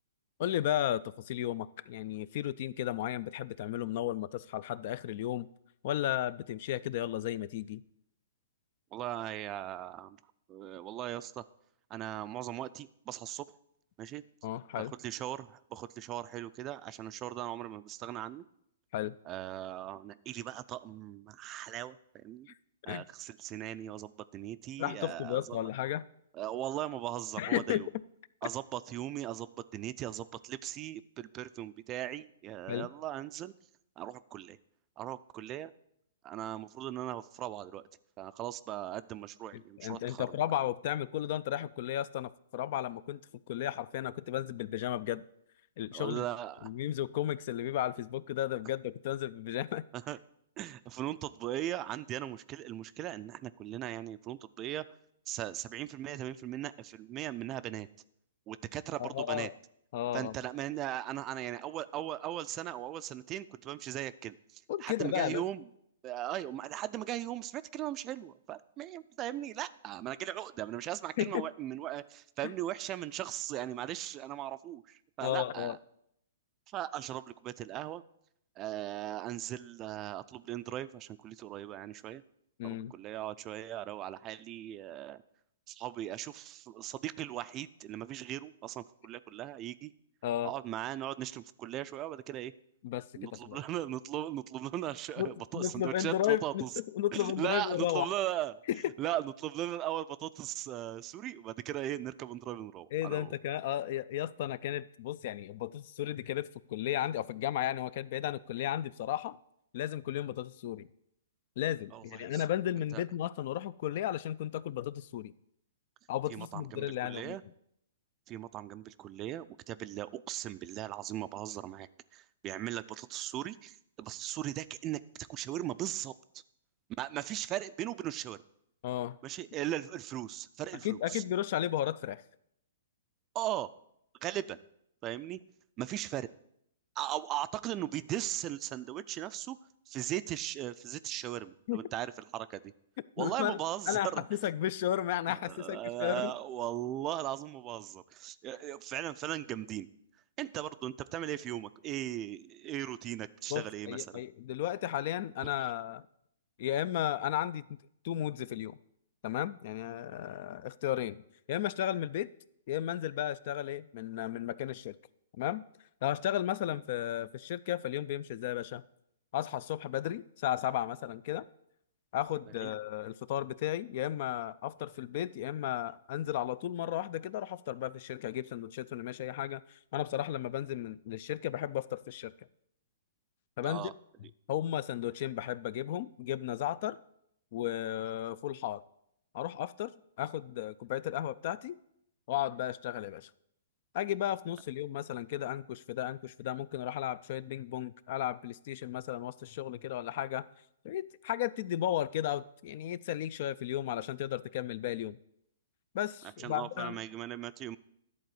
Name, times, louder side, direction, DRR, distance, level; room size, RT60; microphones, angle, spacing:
voice 1, 0.4-5.5 5.8-7.8 14.4-14.9 18.9-19.1 22.9-23.0 24.8-26.0 27.4-27.8 32.7-32.9 39.5-43.2 43.5-45.2 45.8-46.2 46.6-49.8 59.0-59.5 59.9-60.3 64.7-65.4 71.2-71.4 75.2-75.8 82.6-82.9 90.2-90.5 92.8-93.6 95.2-96.6 96.9-98.1 98.7-98.8 102.9-109.4 109.7-110.9 111.6-115.3 116.1-117.4 128.8-129.2 130.8-132.2 141.7-141.8 143.2-143.6 143.9-146.3 153.5-156.0 156.6-157.6 158.0-158.8 159.2-161.2 161.5-162.3 162.7-165.0 165.4-165.6 166.0-168.8 169.3-171.4 172.1-182.3 183.6-183.9 184.5-187.0 187.5-188.8 189.3-189.9 190.2-191.8 192.3-193.3 193.9-200.5 200.8-205.2 205.9-207.0, left 12 dB, 50° left, 18 dB, 0.3 m, -34 dB
voice 2, 8.9-10.2 10.5-11.4 11.9-13.5 14.0-14.2 14.8-18.4 19.3-22.5 22.8-25.6 26.3-27.9 28.4-33.5 34.0-34.6 35.0-35.7 36.2-37.8 38.2-40.3 45.9-46.7 49.9-50.2 50.6-54.9 55.3-57.9 58.5-59.5 60.1-65.7 66.0-75.8 76.7-78.0 78.6-82.2 82.6-85.2 85.7-89.9 90.4-92.5 93.2-96.7 97.1-98.6 99.0-103.3 111.9-112.4 112.9-113.0 116.3-117.4 118.3-126.1 127.0-128.4 129.2-131.2 133.3-133.7 134.2-134.6 135.0-135.4 135.8-136.3 137.0-139.6 139.9-142.7 143.2-144.2 145.3-149.9 150.4-154.2 172.6-172.7 183.6-183.9 206.4-207.8, right 13 dB, 25° right, 15 dB, 0.3 m, -38 dB
11.0 x 4.1 x 7.7 m, 0.74 s
hypercardioid pair, 140°, 0 cm